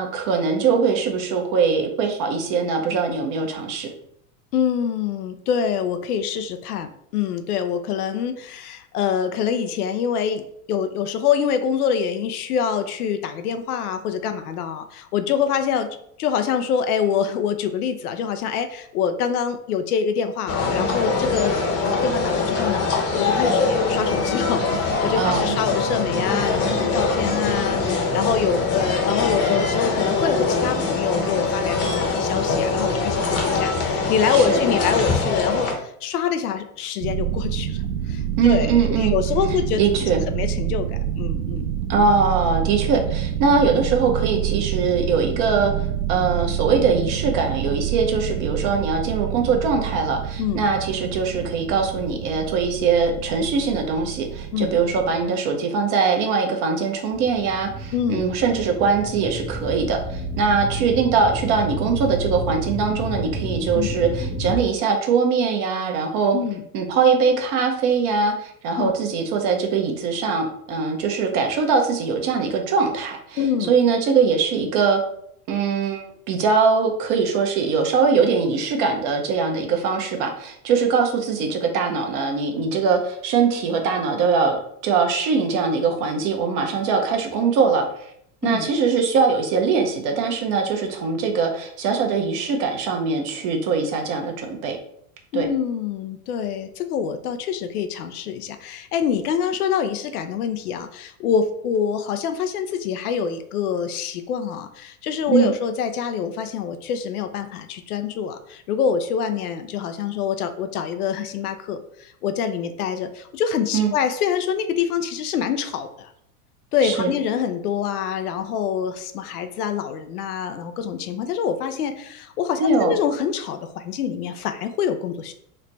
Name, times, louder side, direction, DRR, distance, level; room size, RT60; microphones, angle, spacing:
voice 1, 0.0-3.9 25.2-25.6 34.3-34.6 38.4-39.1 39.8-40.2 41.9-45.7 46.1-66.4 66.7-73.4 73.7-75.0 75.5-87.9 88.4-94.8 95.3-95.5 105.3-105.5 113.7-113.9 116.8-117.1 122.6-122.9, right 5 dB, 45° right, 4 dB, 0.8 m, -21 dB
voice 2, 4.5-15.9 16.2-41.7 50.4-50.6 54.5-54.8 57.9-58.2 63.7-64.0 66.3-66.6 68.8-68.9 73.4-73.7 88.4-88.7 95.3-116.1 116.7-125.3, left 7 dB, 80° left, 8 dB, 0.6 m, -25 dB
sound 1, 20.5-35.7, left 4 dB, 35° left, 0.9 m, -23 dB
sound 2, 37.0-55.3, right 10 dB, 85° right, 0.5 m, -27 dB
sound 3, 57.1-64.6, right 2 dB, 5° right, 0.4 m, -30 dB
3.2 x 2.1 x 3.9 m, 0.70 s
hypercardioid pair, 105°, 44 cm